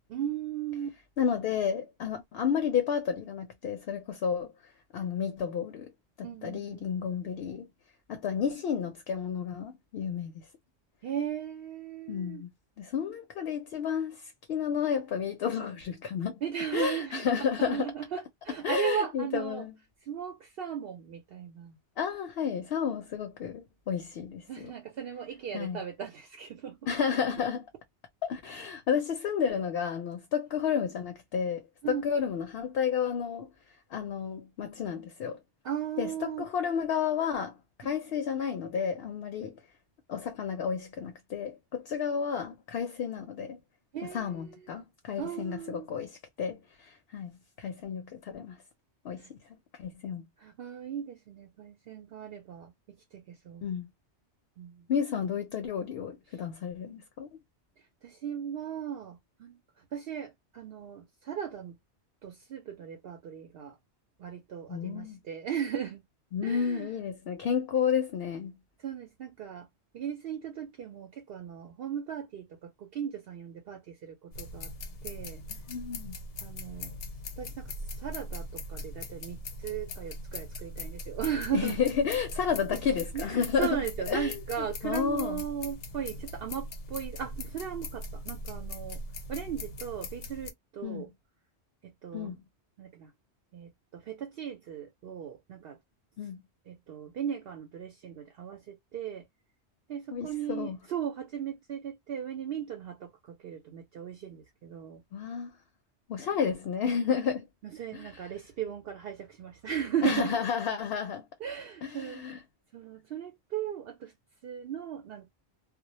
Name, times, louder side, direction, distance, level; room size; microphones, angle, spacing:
voice 1, 0.1-1.0 6.2-6.9 11.0-12.4 16.4-19.6 20.1-21.8 24.5-26.8 31.8-32.1 35.6-36.5 37.8-37.9 43.9-44.8 45.2-45.9 49.2-49.3 50.4-53.6 54.6-54.9 58.0-59.6 59.9-61.8 62.2-63.8 64.2-66.0 66.4-66.9 68.8-69.7 69.9-74.7 75.0-75.4 76.4-77.0 77.4-81.8 83.1-89.0 89.3-91.1 91.8-92.3 92.8-93.1 93.5-95.8 96.7-99.2 99.9-105.0 107.6-110.4 111.4-112.3 112.7-114.1 114.4-115.3, right 9 dB, 65° right, 0.7 m, -37 dB
voice 2, 1.2-5.9 6.2-7.7 8.1-10.5 12.1-12.5 12.8-16.4 16.7-17.9 18.6-19.8 22.0-24.7 25.5-25.8 26.9-27.7 28.2-35.4 36.0-39.6 40.1-43.6 44.0-47.3 47.6-48.6 49.0-50.2 53.6-53.9 54.9-57.3 64.7-65.2 66.3-68.6 75.5-76.2 81.5-83.8 84.1-85.4 90.8-91.1 92.1-92.4 96.2-96.4 100.1-100.8 105.1-105.5 106.1-107.5 107.9-108.3 110.0-111.3 111.8-112.4, left 7 dB, 65° left, 0.8 m, -31 dB
sound 1, 74.3-90.5, left 1 dB, 85° left, 1.0 m, -40 dB
2.1 x 2.0 x 2.8 m
omnidirectional pair, 1.2 m